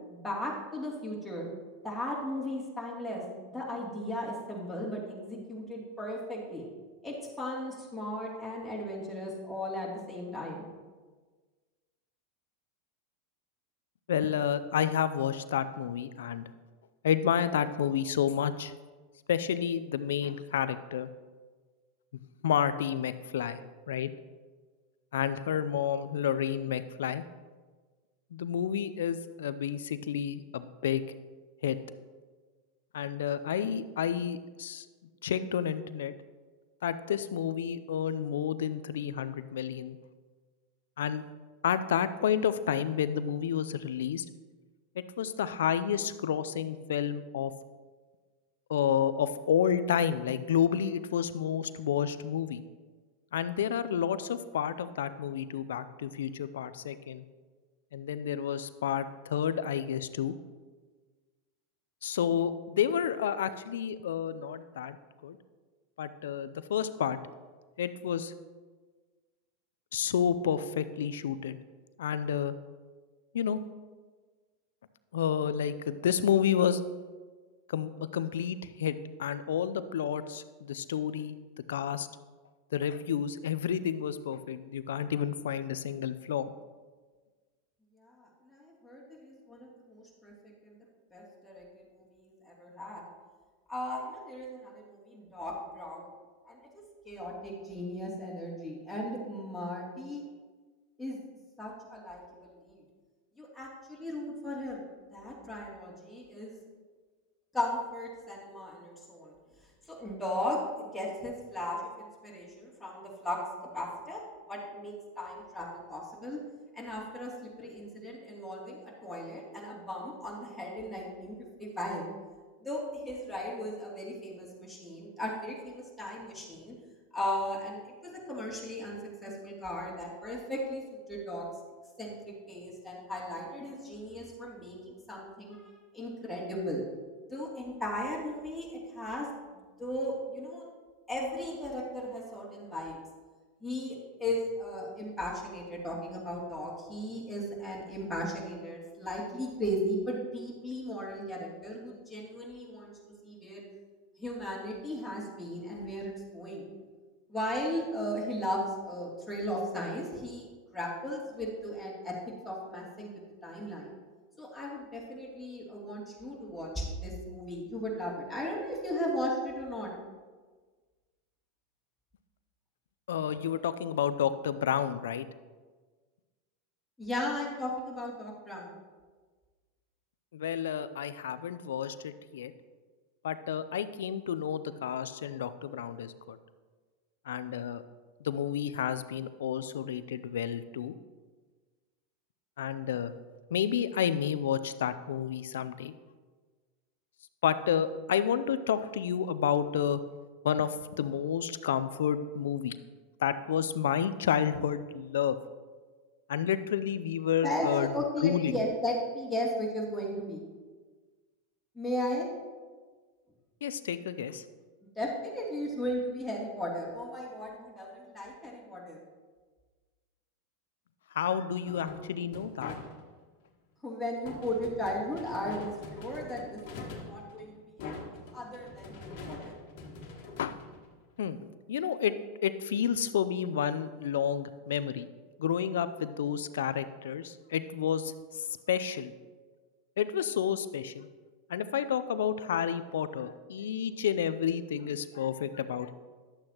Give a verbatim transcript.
Back to the Future. That movie is timeless. The idea is simple but executed perfectly. It's fun, smart, and adventurous all at the same time. Well, uh, I have watched that movie and I admire that movie so much, especially the main character, Marty McFly, right? And her mom, Lorraine McFly. The movie is uh, basically a big hit, and uh, I I s- checked on internet that this movie earned more than three hundred million. And at that point of time when the movie was released, it was the highest grossing film of uh, of all time. Like globally it was most watched movie, and there are lots of part of that movie too, Back to Future Part Second, and then there was part third, I guess, too. So they were uh, actually uh, not that good, but uh, the first part, it was so perfectly shooted. And uh, you know uh, like this movie was com- a complete hit, and all the plots, the story, the cast, the reviews, everything was perfect. You can't even find a single flaw. Yeah, and I have heard that it is one of the most perfect and the best directed movies ever had. Uh, you know, there is another movie, Doc Brown, and it is chaotic genius energy. And Marty is such a likable lead. You actually root for him. That trilogy is comfort cinema in its own. So Dog gets his flash of inspiration from the flux capacitor, what makes time travel possible, and after a slippery incident involving a toilet and a bump on the head in nineteen fifty-five. Though his ride was a very famous machine, a very famous time machine, uh, and it was a commercially unsuccessful car that perfectly suited Dog's eccentric taste and highlighted his genius for making something incredible. The entire movie, it has, though, you know, every character has certain vibes. He is uh, impassionated. Talking about Dog, he is an impassionated, slightly crazy but deeply moral character who genuinely wants to see where humanity has been and where it's going. While uh, he loves uh, thrill of science, he grapples with the an ethics of messing with the timeline. So I would definitely uh, want you to watch this movie. You would love it. I don't know if you have watched it or not. Uh, you were talking about Dr. Brown, right? Yeah, I'm talking about Doc Brown. Well, uh, I haven't watched it yet, but uh, I came to know the cast in Doctor Brown is good, and uh, the movie has been also rated well too. And uh, maybe I may watch that movie someday. But uh, I want to talk to you about uh, one of the most comfort movie that was my childhood love, and literally we were Well, uh, well, okay, let me guess. drooling. Let me guess which is going to be. May I? Yes, take a guess. Definitely, it's going to be Harry Potter. Oh my god, who doesn't like Harry Potter? How do you actually know that? When you quoted childhood, I was sure that this is not going to be anything other than Harry Potter. Hmm. You know, it it feels for me one long memory. Growing up with those characters, it was special. It was so special. And if I talk about Harry Potter, each and everything is perfect about him.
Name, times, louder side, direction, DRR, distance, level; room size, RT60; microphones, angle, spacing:
voice 1, 0.1-1.5 1.8-3.2 3.5-6.6 7.0-10.7 87.9-90.3 90.6-90.8 91.1-93.0 93.7-96.1 96.5-96.6 97.0-100.2 101.0-101.2 101.6-102.8 103.4-104.8 105.1-106.6 107.5-109.3 109.9-113.4 113.7-116.4 116.7-122.1 122.6-126.7 127.1-131.5 132.0-136.8 137.3-140.7 141.1-143.0 143.6-153.6 154.2-156.7 157.3-160.5 160.7-162.2 162.4-163.1 163.4-163.9 164.4-169.9 177.0-178.7 207.4-210.4 211.7-212.3 214.8-219.0 223.8-229.5, left 1 dB, 5° left, -5 dB, 2.7 m, -36 dB
voice 2, 14.1-16.5 17.0-18.7 19.3-21.1 22.4-24.1 25.1-27.2 28.3-31.0 31.6-31.8 32.9-34.9 35.2-36.1 36.8-40.0 41.0-41.2 41.6-44.2 45.2-47.5 48.7-52.6 53.3-57.2 57.9-60.3 62.0-65.0 65.2-65.4 66.0-67.2 67.8-68.3 69.9-71.6 72.0-72.5 73.3-73.6 75.1-76.8 77.7-81.4 81.7-82.1 82.7-86.5 173.1-175.3 180.3-182.5 183.2-186.4 187.3-187.8 188.2-190.9 192.6-193.1 193.5-195.9 197.4-200.0 200.4-202.8 203.2-205.4 206.3-207.9 208.2-208.5 213.6-214.4 221.1-222.7 230.4-230.6 231.2-231.4 231.7-232.1 232.4-235.1 235.4-238.4 238.7-239.1 240.0-241.1 241.5-245.9, left 9 dB, 85° left, 14 dB, 0.4 m, -30 dB
sound 1, 221.7-223.2 224.2-231.4, left 3 dB, 65° left, 1.5 m, -44 dB
11.5 x 7.8 x 2.9 m, 1.4 s
hypercardioid pair, 115°, 0 cm